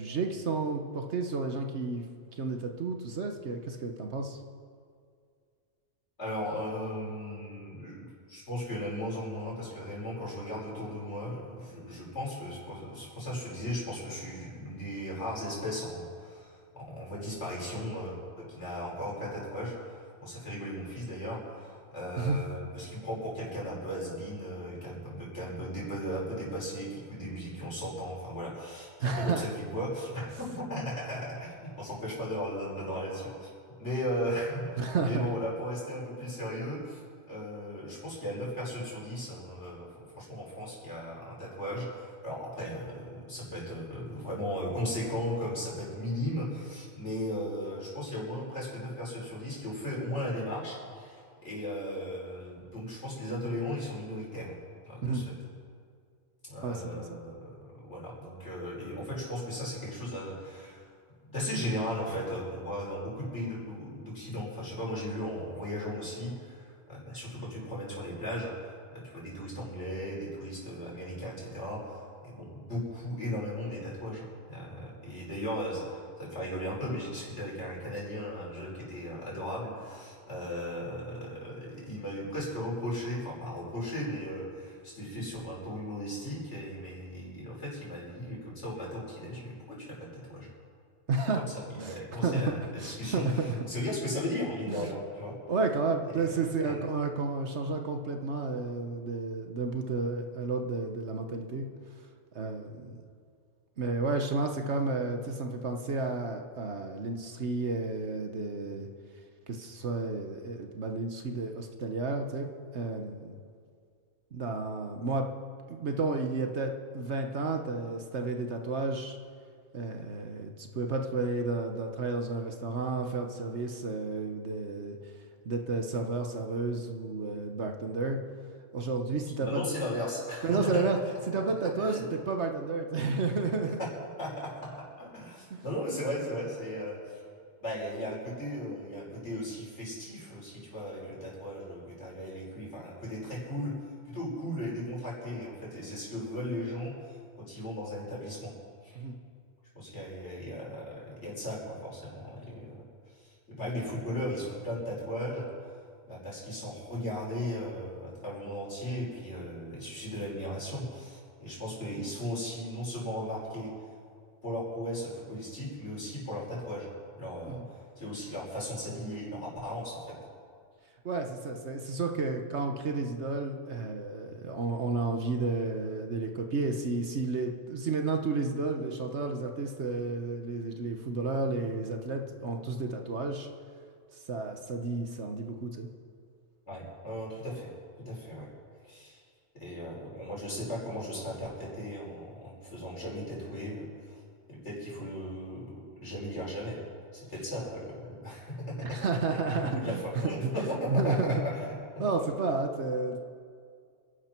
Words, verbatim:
sujets qui sont portés sur les gens qui, qui ont des tatous, tout ça. Qu'est-ce que tu en penses? Alors, euh, je pense qu'il y en a de moins en moins, parce que réellement, quand je regarde autour de moi, je, je pense que, c'est pour, c'est pour ça que je te disais, je pense que je suis une des rares espèces en, en, en voie de disparition euh, qui n'a encore aucun tatouage. Bon, ça fait rigoler mon fils d'ailleurs, euh, parce qu'il me prend pour quelqu'un d'un peu has-been, euh, qui est un peu, qui est un peu, dépa- un peu dépassé, qui écoute des musiques qui ont cent ans, enfin voilà, c'est un peu comme ça qu'il me voit. On s'empêche pas d'avoir d'avoir là-dessus. Mais, euh, mais bon, voilà, pour rester un peu plus sérieux, euh, je pense qu'il y a neuf personnes sur dix, hein, euh, franchement, en France, qui a un tatouage. Alors après, euh, ça peut être euh, vraiment euh, conséquent, comme ça peut être minime, mais euh, je pense qu'il y a au moins presque neuf personnes sur dix qui ont fait au moins la démarche. Et euh, donc, je pense que les intolérants, ils sont minoritaires, enfin, de ce fait. Mhm. Ah, c'est intéressant. Euh, voilà, donc, euh, et en fait, je pense que ça, c'est quelque chose à- d'assez général en fait. Euh, On voit dans beaucoup de pays de- d'Occident. Enfin, je sais pas, moi j'ai vu en voyageant aussi, euh, bah, surtout quand tu te promènes sur les plages, bah, tu vois des touristes anglais, des touristes euh, américains, et cetera. Et bon, beaucoup, énormément des tatouages. Euh, et d'ailleurs, euh, ça, ça me fait rigoler un peu, mais j'ai discuté avec un Canadien, un jeune qui était euh, adorable. Euh, il m'avait presque reproché, enfin pas reproché, mais euh, c'était fait sur un ton humoristique. Et, mais et en fait, il m'a dit comme ça au matin au petit-déj, mais pourquoi tu n'as pas de tatouage? Comme ça, il a commencé la, la discussion. C'est bien ce que ça veut dire, mine de rien, tu vois. Ouais, quand même. Là, C'est c'est un, un- un changement complètement euh, de- d'un bout à à l'autre de, de la mentalité. Euh, mais ouais, justement, c'est comme, euh, tu sais, ça me fait penser à, à l'industrie euh, de, que ce soit euh, ben, l'industrie de- hospitalière, tu sais. Euh, dans, moi, mettons, il y a peut-être vingt ans, t'as- si tu avais des tatouages, euh, tu pouvais pas travailler dans, dans- travailler dans un restaurant, faire du service, euh, de- d'être serveur, serveuse ou euh, bartender. Aujourd'hui, si t'as pas Maintenant, de... c'est l'inverse. Maintenant, c'est l'inverse. Si t'as pas de tatouage, c'est peut-être pas bartender, tu sais. Non, non, mais c'est vrai, c'est vrai. C'est, euh, bah, il y, a il y a un côté, euh, il y a un côté aussi festif aussi, tu vois, avec le tatouage euh, que tu arrives avec lui. Enfin, un côté très cool, plutôt cool et décontracté, en fait. Et c'est ce que veulent les gens quand ils vont dans un établissement. Mhm. Je pense qu'il y a, il y a, il y a- il y a de ça, quoi, forcément. Et, euh, et pareil, les footballeurs, ils sont pleins de tatouages, bah, parce qu'ils sont regardés euh, à travers le monde entier et puis euh, ils suscitent de l'admiration. Et je pense qu'ils sont aussi non seulement remarqués pour leur prouesse footballistique, mais aussi pour leur tatouage. Leur, euh, Mhm. c'est aussi leur façon de s'habiller, leur apparence, en fait. Ouais, c'est ça. C'est c'est sûr que quand on crée des idoles, euh, on, on a envie de, de les copier. Et Si, si, les, si maintenant tous les idoles, les chanteurs, les artistes, euh, les, les footballeurs, les athlètes ont tous des tatouages, ça, ça dit, ça en dit beaucoup, tu sais. Ouais, euh, tout à fait, tout à fait, ouais. Et euh, bon, moi, je sais pas comment je serais interprété en, en me faisant jamais tatouer. Et peut-être qu'il faut le- jamais dire jamais. C'est peut-être ça le, le mot de la fin. Non, c'est pas, hein,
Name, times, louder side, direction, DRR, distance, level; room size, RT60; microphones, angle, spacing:
voice 1, 0.0-2.0 2.3-4.4 22.2-22.4 29.0-29.4 34.8-35.3 55.0-55.2 56.6-57.2 91.1-91.4 91.8-93.6 94.7-94.8 95.5-101.7 102.3-103.0 103.8-108.9 109.5-113.3 114.3-115.3 115.7-119.2 119.7-125.0 125.4-128.2 128.7-129.6 130.4-131.0 131.3-133.8 135.5-135.6 148.9-149.1 167.4-167.6 171.0-183.5 184.3-185.9 198.8-200.0 200.4-201.3 202.0-203.3, right 3 dB, 60° right, 4 dB, 1.3 m, -31 dB
voice 2, 6.2-33.5 33.8-34.8 35.0-54.6 54.9-55.3 56.5-60.9 61.3-90.5 91.3-95.4 96.1-96.4 96.6-96.8 129.4-130.8 131.8-132.0 133.8-133.9 134.2-137.2 137.6-143.7 144.1-148.5 148.8-149.0 149.8-152.8 153.1-155.5 156.1-163.7 164.4-166.9 167.2-170.2 186.7-187.7 188.1-188.5 188.8-189.2 189.5-194.2 194.5-195.7 196.0-196.8 197.1-199.1 199.6-201.6, equal, 60° left, -4 dB, 5.2 m, -37 dB
28.0 x 11.5 x 4.5 m, 2.2 s
omnidirectional pair, 1.3 m